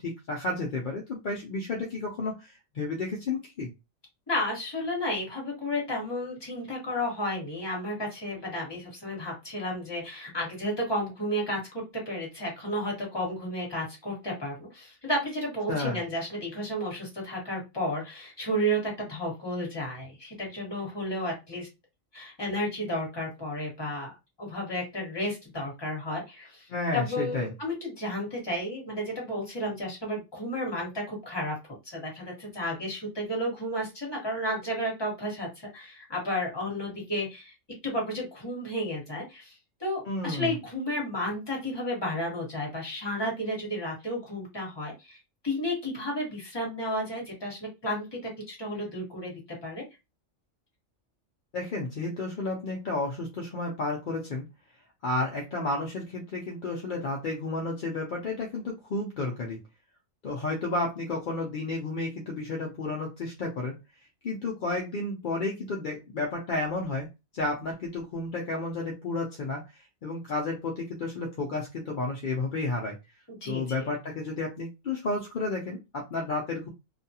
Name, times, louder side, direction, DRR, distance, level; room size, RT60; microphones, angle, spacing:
voice 1, 0.0-3.7 15.7-16.0 26.7-27.5 40.1-40.5 51.5-54.4 55.0-59.6 60.2-63.8 64.2-67.1 67.3-69.6 70.0-73.0 73.5-76.7, left 2 dB, 55° left, -1 dB, 0.5 m, -32 dB
voice 2, 4.3-21.7 22.1-31.6 31.8-37.5 37.8-49.8 73.3-73.8, equal, 20° left, -2 dB, 1.2 m, -32 dB
2.6 x 2.3 x 2.7 m, 0.25 s
omnidirectional pair, 1.4 m